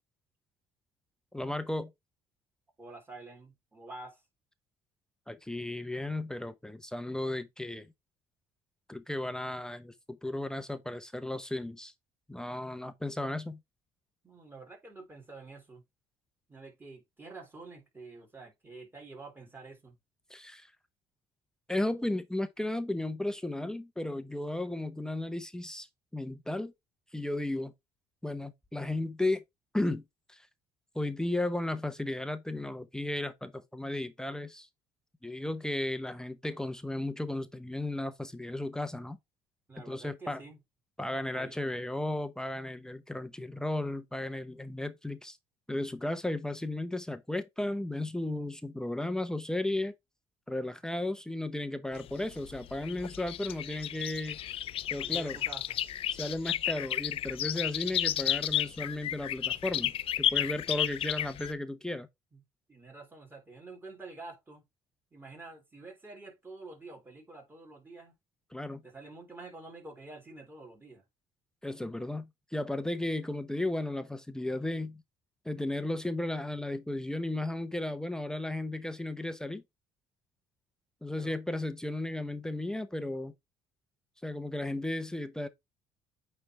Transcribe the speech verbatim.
Hola Marco, Hola, Silent, ¿cómo vas? aquí bien, pero pensando de que creo que van a, en el futuro van a desaparecer los Sims. ¿No, no has pensado en eso? Mm, la verdad que no he pensado en eso. A ver, ¿qué, qué razones te, o sea, qué te ha llevado a pensar eso? Es opini- más que nada opinión personal, pero yo hago como que un análisis mental y yo digo, bueno, la gente hoy día con la facilidad de la tecnología y las plataformas digitales, yo digo que la gente consume mucho contenido en la facilidad de su casa, ¿no? La verdad Entonces, es que pa- sí, pagan el porque H B O, pagan el, el Crunchyroll, pagan el, el Netflix desde su casa y fácilmente se acuestan, ven su, su programas o serie relajados y no tienen que pagar por eso. O sea, pagan mensual, pero no tienen que... Pero salir de claro, su casa. sale más caro ir tres veces al cine que pagar mensualmente la plataforma, que puedes ver todo lo que quieras las veces que tú quieras. Tienes razón, o sea, teniendo en cuenta el gasto, imagina, si ves series todos los días o películas todos los días, Claro, te sale mucho más económico que ir al cine todos los días. eso es verdad. Y aparte que, como te digo, bueno, la facilidad de, de tenerlo siempre a la, a la disposición y más aunque la, bueno, ahora la gente casi no quiere salir. No sé si es Pero percepción únicamente mía, pero, o sea, como que la gente se está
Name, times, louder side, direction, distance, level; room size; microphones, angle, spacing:
voice 1, 1.3-1.9 5.3-7.9 8.9-11.9 12.3-13.6 20.3-20.7 21.7-25.9 26.1-26.7 27.1-27.7 28.2-29.4 29.7-30.0 30.3-30.5 30.9-34.7 35.2-39.2 39.8-40.4 41.0-45.4 45.7-49.9 50.5-54.4 54.9-55.4 56.1-62.1 68.5-68.8 71.6-75.0 75.4-79.6 81.0-83.3 84.2-85.5, left 1 dB, 5° left, 0.7 m, -34 dB
voice 2, 2.8-4.2 14.2-15.8 16.5-20.0 39.7-40.6 41.1-41.6 55.0-55.8 62.3-62.4 62.7-64.6 65.1-68.1 68.8-71.0 81.1-81.4, right 3 dB, 20° right, 3.3 m, -48 dB
sound 1, 52.0-61.5, left 12 dB, 55° left, 0.5 m, -32 dB
8.7 x 3.4 x 3.3 m
supercardioid pair, 90°, 11 cm